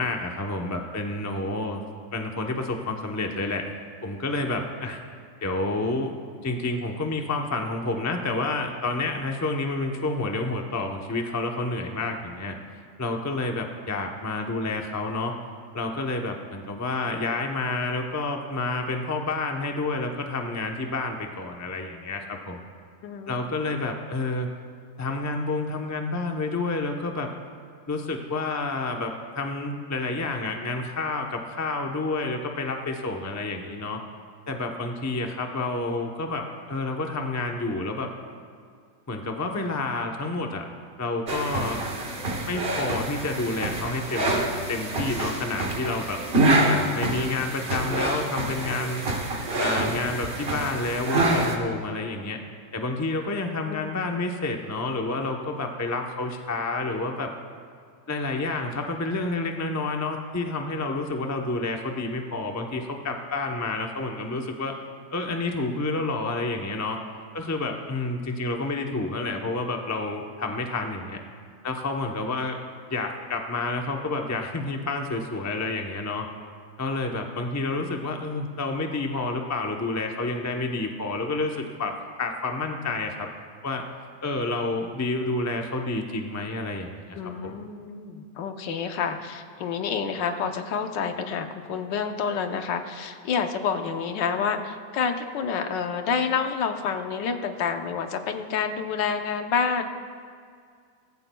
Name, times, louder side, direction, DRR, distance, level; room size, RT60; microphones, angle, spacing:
voice 1, 0.0-1.8 2.1-3.6 4.0-5.0 5.4-6.1 6.4-12.6 13.0-15.3 15.7-22.7 23.3-24.5 25.0-27.3 27.9-34.0 34.5-38.1 39.1-40.6 41.0-41.8 42.5-46.2 46.7-49.1 49.6-52.4 52.7-57.3 58.1-64.7 65.1-67.0 67.3-71.2 71.6-72.6 72.9-76.3 76.8-83.3 83.6-83.8 84.2-87.7, left 2 dB, 25° left, 3 dB, 0.4 m, -29 dB
voice 2, 23.0-23.4 53.7-53.9 87.1-99.8, left 6 dB, 85° left, 6 dB, 1.5 m, -28 dB
sound 1, 41.3-51.6, right 1 dB, 35° right, 1.2 m, -26 dB
18.5 x 15.5 x 2.3 m, 2.2 s
omnidirectional pair, 1.9 m